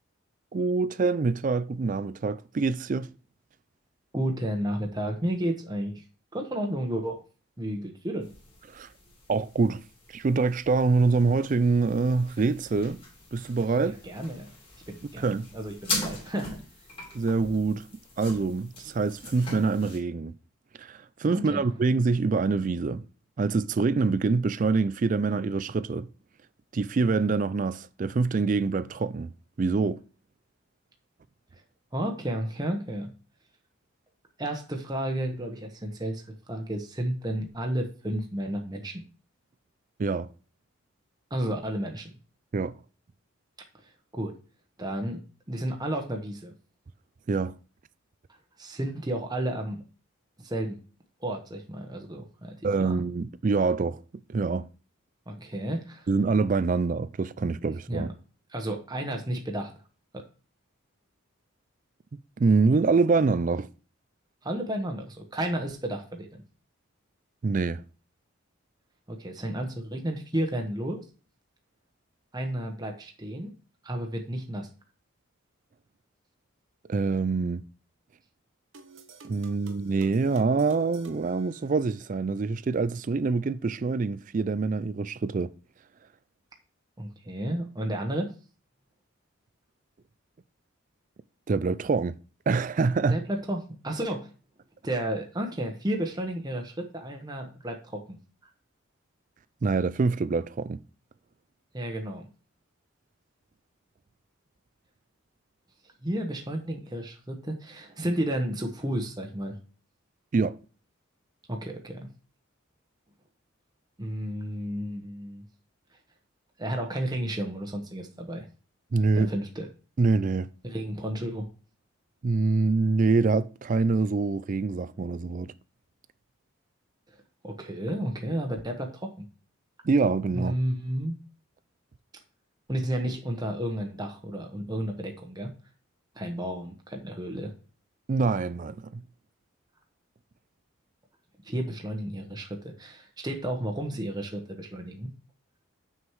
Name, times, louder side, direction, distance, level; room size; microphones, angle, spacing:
voice 1, 0.5-3.1 8.7-8.9 9.3-9.8 10.1-13.0 13.3-14.0 15.2-15.5 17.1-17.8 18.2-20.3 20.8-23.0 23.4-26.1 26.7-29.3 29.6-30.0 40.0-40.3 42.5-42.8 47.3-47.6 52.6-54.0 54.3-54.7 56.1-58.1 62.4-63.7 67.4-67.8 76.9-77.6 79.2-85.5 91.5-92.2 92.5-93.2 99.6-100.8 110.3-110.6 118.9-119.3 120.0-120.5 122.2-125.5 129.8-130.6 138.1-139.0, right 4 dB, 40° right, 0.3 m, -25 dB
voice 2, 4.1-6.0 6.3-7.2 7.6-8.3 13.9-14.5 14.9-15.3 15.5-16.6 21.3-21.6 31.5-31.6 31.9-33.1 34.4-39.0 41.3-42.1 44.1-44.3 44.8-45.2 45.5-46.5 48.6-49.8 50.4-50.8 51.2-52.9 55.3-56.1 57.9-58.1 58.5-59.7 60.1-60.2 64.4-66.4 69.1-71.0 72.3-73.5 73.8-74.7 87.0-88.3 93.1-94.3 94.8-98.2 101.7-102.3 106.0-109.5 111.5-112.0 114.0-115.5 116.6-118.4 119.1-119.7 120.6-121.5 127.4-129.2 130.3-131.2 132.7-135.5 136.2-137.5 141.4-145.1, right 1 dB, 20° right, 1.0 m, -32 dB
sound 1, 8.2-20.0, left 2 dB, 25° left, 2.6 m, -40 dB
sound 2, 78.7-82.2, right 3 dB, 70° right, 1.1 m, -50 dB
7.2 x 6.4 x 4.6 m
head